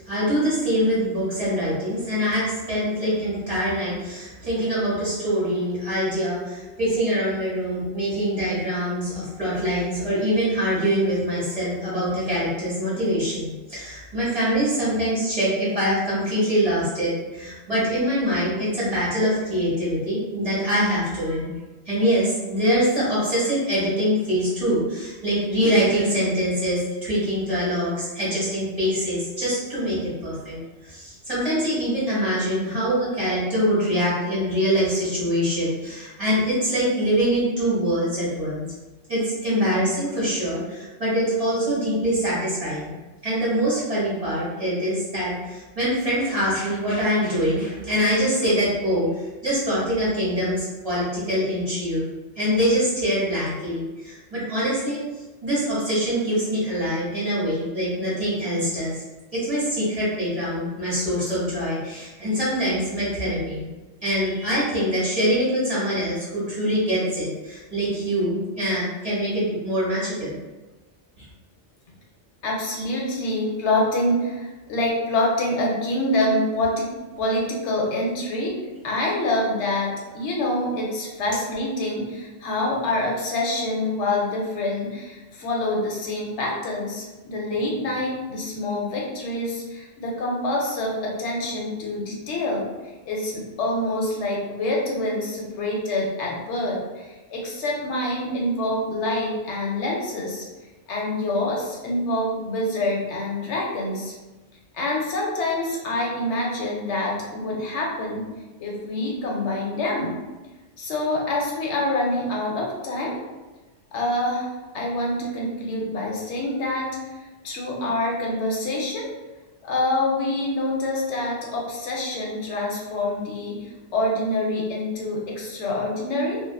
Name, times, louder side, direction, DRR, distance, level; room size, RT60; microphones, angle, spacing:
voice 1, 0.1-21.5 21.9-30.6 30.9-38.6 39.1-42.9 43.2-52.0 52.4-55.0 55.4-59.0 59.3-63.7 64.0-70.3 71.2-71.3, equal, 35° right, -9 dB, 1.1 m, -24 dB
voice 2, 72.4-76.9 77.2-78.6 78.8-92.6 93.1-100.4 100.9-104.1 104.7-108.2 108.6-110.2 110.8-113.2 113.9-114.5 114.7-116.9 117.4-119.1 119.6-126.4, left 1 dB, 75° left, -2 dB, 0.9 m, -26 dB
2.4 x 2.3 x 2.2 m, 1.2 s
omnidirectional pair, 1.2 m